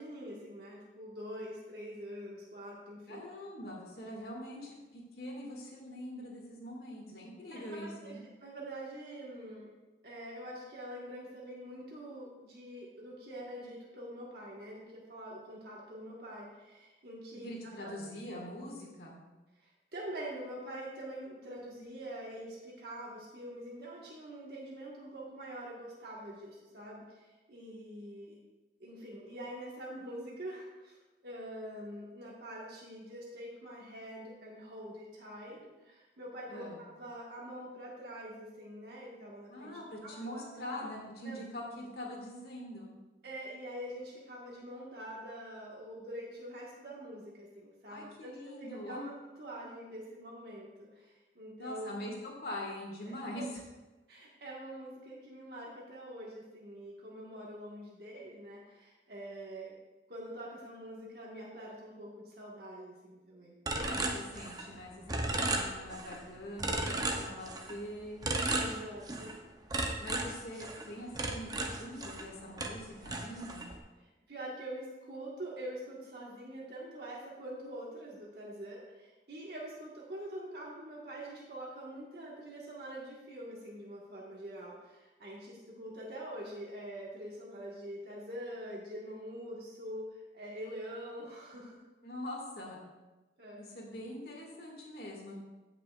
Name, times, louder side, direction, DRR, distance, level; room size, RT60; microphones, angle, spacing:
voice 1, 0.0-3.2 4.1-4.2 7.5-9.7 10.0-17.9 19.5-28.4 28.8-40.8 41.2-41.4 43.2-49.1 49.4-51.9 53.0-53.4 54.1-59.8 60.1-63.6 68.5-69.4 74.0-91.8 93.4-93.6, right 1 dB, 60° right, -4 dB, 1.6 m, -45 dB
voice 2, 3.1-8.2 17.4-19.2 36.5-36.8 39.5-43.0 47.9-49.1 51.6-53.4 63.8-68.2 70.0-73.7 92.0-92.8 93.6-95.3, left 1 dB, 60° left, -2 dB, 2.0 m, -43 dB
sound 1, 63.7-64.8 65.1-66.2 66.6-67.8 68.2-69.4 69.7-72.3 72.6-73.8, right 2 dB, 20° right, 0.7 m, -34 dB
16.0 x 6.0 x 2.4 m, 1.1 s
head